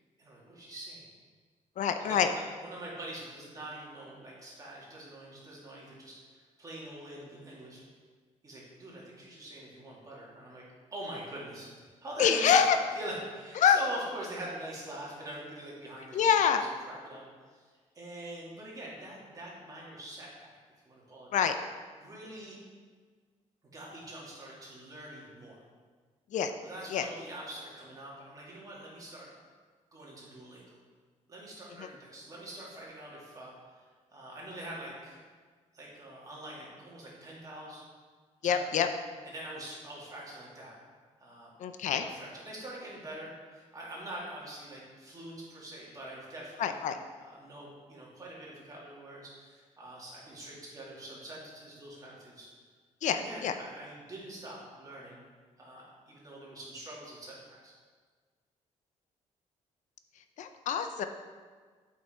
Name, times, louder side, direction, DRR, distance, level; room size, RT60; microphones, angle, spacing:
voice 1, 0.2-1.1 2.0-7.8 8.4-10.6 10.9-17.2 17.5-20.6 20.8-21.5 22.0-22.6 23.7-25.6 26.6-29.3 29.9-30.8 31.3-35.2 35.7-37.8 38.4-38.8 39.2-40.7 41.2-41.5 41.9-46.8 47.2-52.5 53.0-55.2 55.6-57.7, right 1 dB, 25° right, -5 dB, 2.5 m, -44 dB
voice 2, 1.8-2.3 12.2-12.8 13.6-13.8 16.1-16.6 21.3-21.6 26.3-26.5 26.9-27.1 38.4-38.9 41.6-42.0 46.6-47.0 53.0-53.5 60.4-61.0, left 8 dB, 70° left, 8 dB, 0.5 m, -26 dB
8.0 x 5.7 x 4.4 m, 1.5 s
cardioid pair, 125°, 13 cm